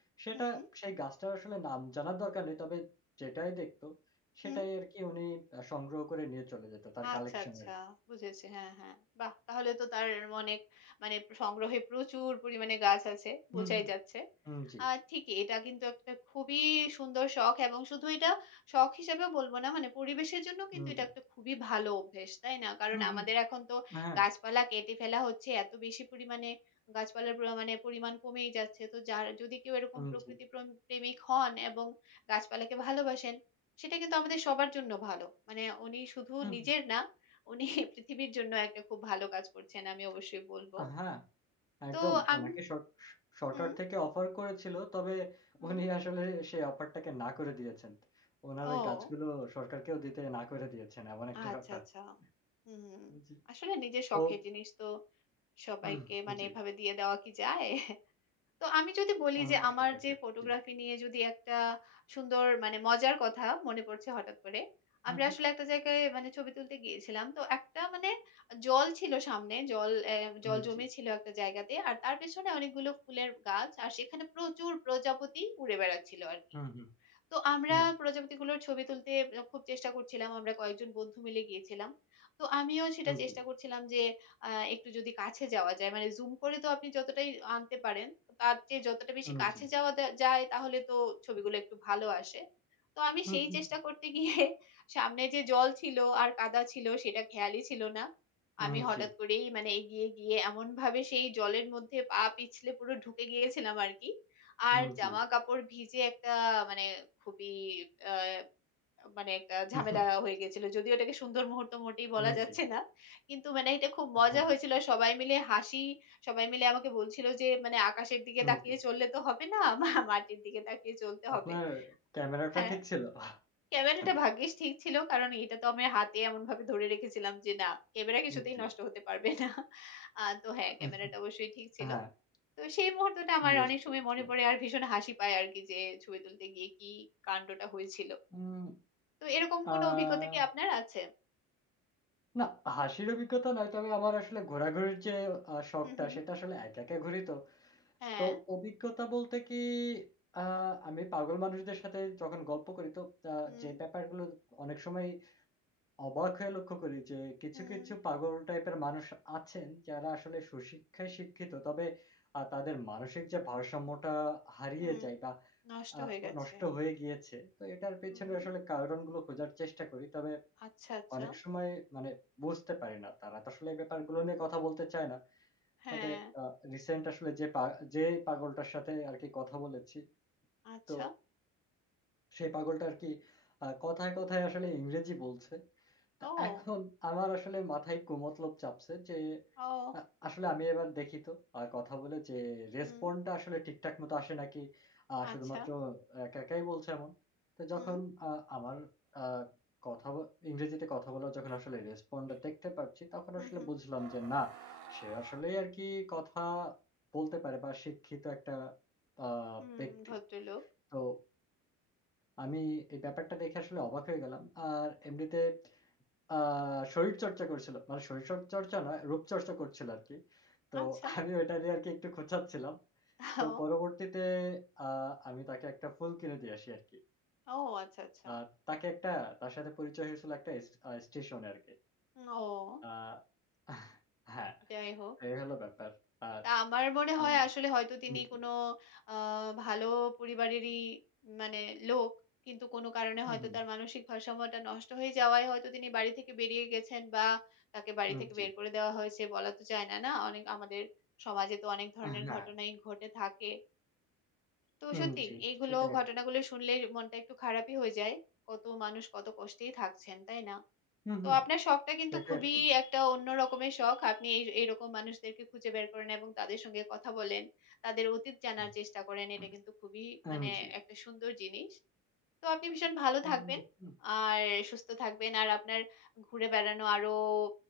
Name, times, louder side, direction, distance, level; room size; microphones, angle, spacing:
voice 1, 0.2-2.9 3.2-4.0 4.4-7.7 13.5-13.8 14.5-14.8 20.7-21.1 22.9-23.3 23.9-24.2 30.0-30.2 36.4-36.7 40.8-41.3 41.8-48.0 48.4-51.8 53.1-53.4 54.1-54.4 55.8-56.5 59.4-59.6 65.1-65.2 70.4-70.6 76.5-76.9 77.7-77.8 83.1-83.2 89.3-89.6 93.3-93.7 98.6-99.1 104.7-105.1 109.7-110.0 112.2-112.4 114.3-114.4 118.4-118.6 121.3-121.8 122.1-123.4 124.0-124.1 128.3-128.6 130.8-130.9 131.8-132.1 133.4-133.7 134.2-134.3 138.3-138.8 139.7-140.4 142.3-147.8 148.2-155.3 156.0-165.4 165.9-170.4 171.1-175.2 175.9-180.1 180.9-181.1 182.3-185.7 186.2-189.4 189.9-197.1 197.6-198.9 199.1-199.5 199.8-206.7 207.1-208.7 209.2-210.2 210.9-211.2 212.4-215.7 216.3-222.8 223.4-226.8 228.3-231.7 232.8-233.2 233.7-234.0 234.3-234.6 235.2-235.9 236.2-236.5 237.2-237.4 238.1-238.2 243.3-243.6 248.1-248.5 252.0-252.5 254.9-255.4 255.8-256.0 261.1-261.4 262.1-262.6 268.6-268.7 269.4-269.5 270.2-270.7 273.2-273.9, left 1 dB, 10° left, 0.9 m, -39 dB
voice 2, 7.0-14.3 14.8-21.1 21.4-26.6 26.9-30.2 30.5-33.4 33.8-37.1 37.5-40.9 41.9-42.6 43.5-43.8 45.6-45.8 48.6-49.1 51.3-52.1 52.7-53.1 53.5-54.2 54.5-55.0 55.6-58.0 58.6-64.7 65.0-68.2 68.5-76.4 77.3-81.9 82.2-88.1 88.4-92.5 93.0-98.1 98.6-107.0 107.4-108.4 109.0-121.6 122.5-122.8 123.7-132.0 132.6-138.2 139.2-141.1 145.8-146.2 148.0-148.4 153.5-153.8 157.5-157.9 164.8-165.1 165.7-166.6 170.8-171.3 175.8-176.3 180.7-181.1 186.2-186.6 189.6-189.9 192.8-193.0 195.2-195.7 197.8-198.0 203.4-203.7 209.6-210.6 220.7-221.1 223.2-223.6 227.5-228.4 232.2-232.8 234.7-235.1 236.4-241.0 241.2-242.1 242.5-247.4 247.7-250.9 251.2-253.6 254.8-258.2 258.5-260.6 261.2-265.3 265.6-269.6 269.9-271.8 272.4-273.6 274.0-277.5, left 8 dB, 75° left, 0.7 m, -35 dB
sound 1, 200.5-200.6 201.5-201.8 202.3-202.4 203.5-203.6 204.0-205.4, right 9 dB, 75° right, 0.7 m, -52 dB
6.4 x 2.2 x 2.6 m
cardioid pair, 135°, 31 cm